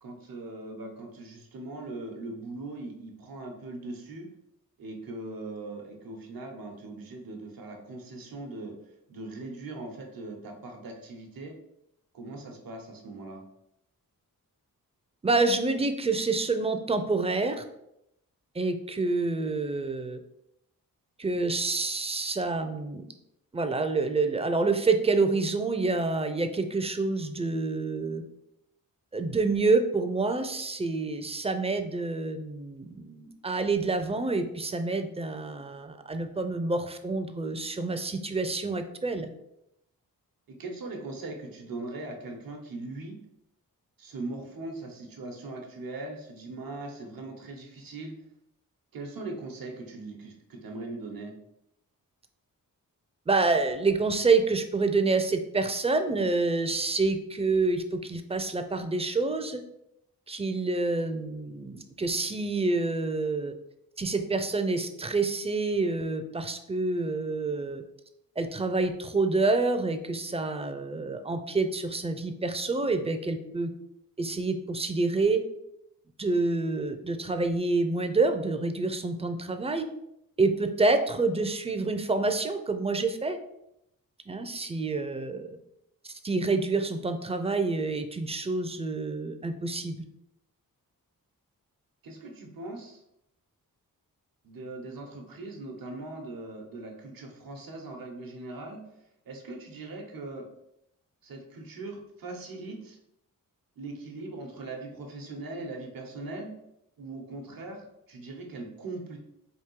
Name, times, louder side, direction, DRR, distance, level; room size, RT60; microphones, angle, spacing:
voice 1, 0.0-4.3 4.8-8.7 9.1-11.5 12.1-13.4 40.5-43.2 44.0-48.1 48.9-51.3 92.0-93.0 94.4-98.8 99.3-100.4 101.2-103.0 103.8-106.5 107.0-107.8 108.1-109.2, right 2 dB, 80° right, 3 dB, 1.0 m, -40 dB
voice 2, 15.2-17.6 18.5-20.2 21.2-23.0 23.5-28.2 29.1-39.3 53.3-59.6 60.3-63.5 64.0-67.8 68.4-73.7 74.2-75.4 76.2-79.9 80.4-83.4 84.3-85.6 86.0-90.0, right 3 dB, 20° right, 8 dB, 0.4 m, -27 dB
3.6 x 2.7 x 4.5 m, 0.80 s
cardioid pair, 80°, 34 cm